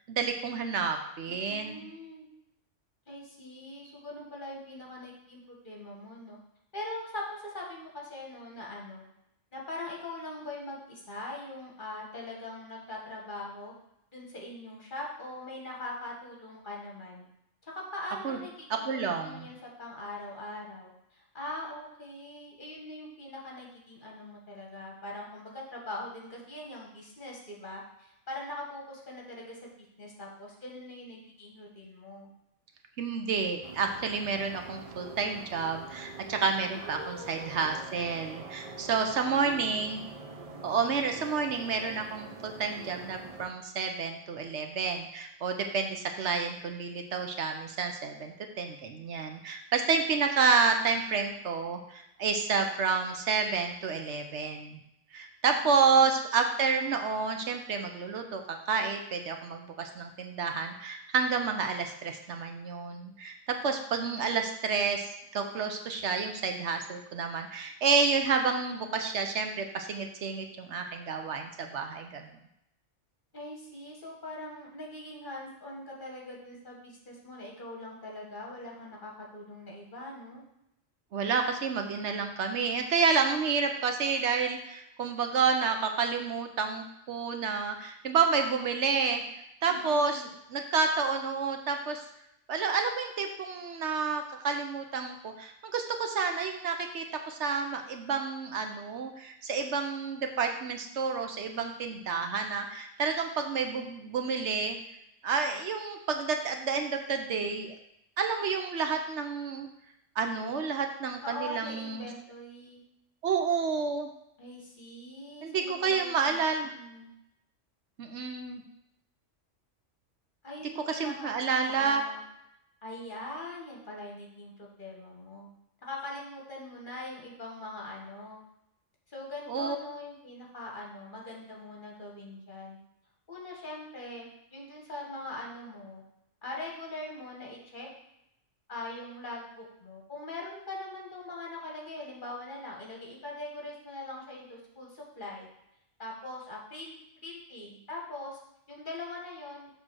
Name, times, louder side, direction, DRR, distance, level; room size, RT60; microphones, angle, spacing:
voice 1, 0.0-1.8 18.2-18.4 18.7-19.5 33.0-40.0 40.6-54.8 55.1-72.3 81.1-89.2 89.6-90.2 90.5-92.0 92.5-104.8 105.2-107.7 108.2-109.7 110.2-112.1 113.2-114.1 115.4-116.7 118.0-118.6 120.9-122.0 129.5-129.8, right 5 dB, 70° right, 5 dB, 1.0 m, -29 dB
voice 2, 1.2-2.3 3.1-6.4 6.7-9.0 9.5-13.7 14.1-17.3 17.6-32.3 36.7-37.7 39.1-39.7 41.1-41.4 55.5-56.2 73.3-80.4 89.6-90.3 111.2-112.8 114.4-116.4 116.7-117.1 120.4-121.3 121.6-122.2 122.8-125.5 125.8-128.4 129.1-132.8 133.3-136.0 136.4-137.9 138.7-145.5 146.0-148.4 148.7-149.7, left 2 dB, 45° left, -2 dB, 1.7 m, -42 dB
sound 1, 33.6-43.5, right 3 dB, 45° right, 0.5 m, -45 dB
7.4 x 3.2 x 6.2 m, 0.81 s
omnidirectional pair, 1.3 m